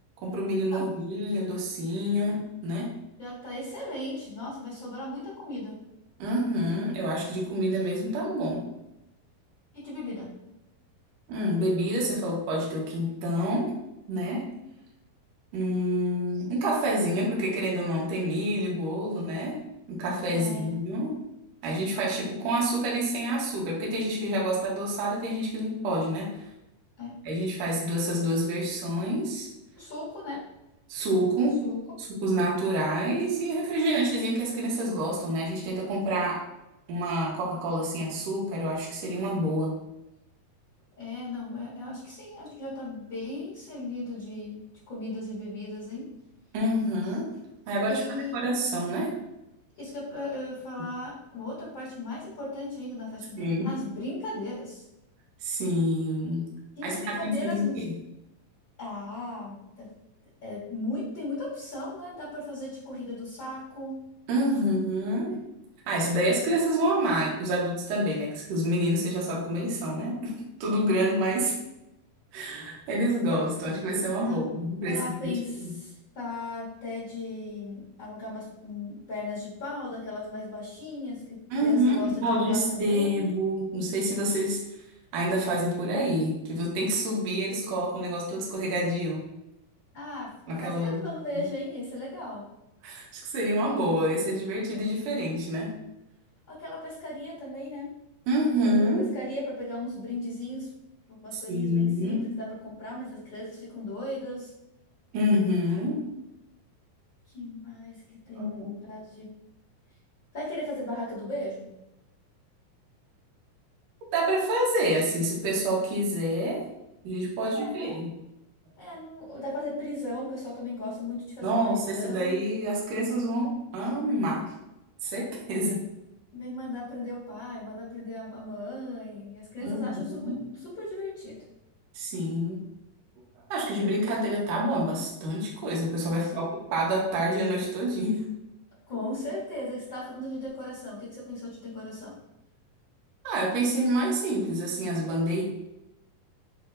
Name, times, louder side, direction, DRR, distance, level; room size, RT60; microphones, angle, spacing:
voice 1, 0.2-2.9 6.2-8.7 11.3-13.7 14.1-14.5 15.5-19.6 19.9-21.2 21.6-26.3 27.2-29.5 30.9-31.6 32.1-36.4 36.9-39.7 46.5-47.3 47.7-49.1 53.4-53.7 55.4-56.5 56.8-57.9 64.3-65.4 65.9-70.3 70.6-71.5 72.3-75.3 75.6-75.7 81.5-84.6 85.1-89.2 90.5-91.1 91.4-91.5 92.8-95.7 98.3-99.1 101.3-102.4 105.1-106.0 108.4-108.7 114.1-116.6 117.0-118.1 121.4-124.4 125.0-125.8 129.6-130.4 131.9-132.6 133.5-138.2 143.2-145.4, equal, 65° right, -3 dB, 1.8 m, -27 dB
voice 2, 3.2-5.8 9.7-10.3 20.3-20.8 27.0-27.2 29.7-30.5 31.6-31.8 41.0-46.1 47.9-48.5 49.8-54.8 56.8-57.8 58.8-59.9 60.4-64.0 74.2-74.4 74.9-83.4 89.9-92.5 96.5-97.9 99.0-100.7 101.1-104.5 105.9-106.2 107.3-109.3 110.3-111.7 117.5-118.0 118.8-122.3 126.3-131.4 136.1-136.4 138.9-142.2, left 2 dB, 45° left, -11 dB, 1.7 m, -37 dB
6.3 x 2.8 x 2.5 m, 0.88 s
omnidirectional pair, 4.2 m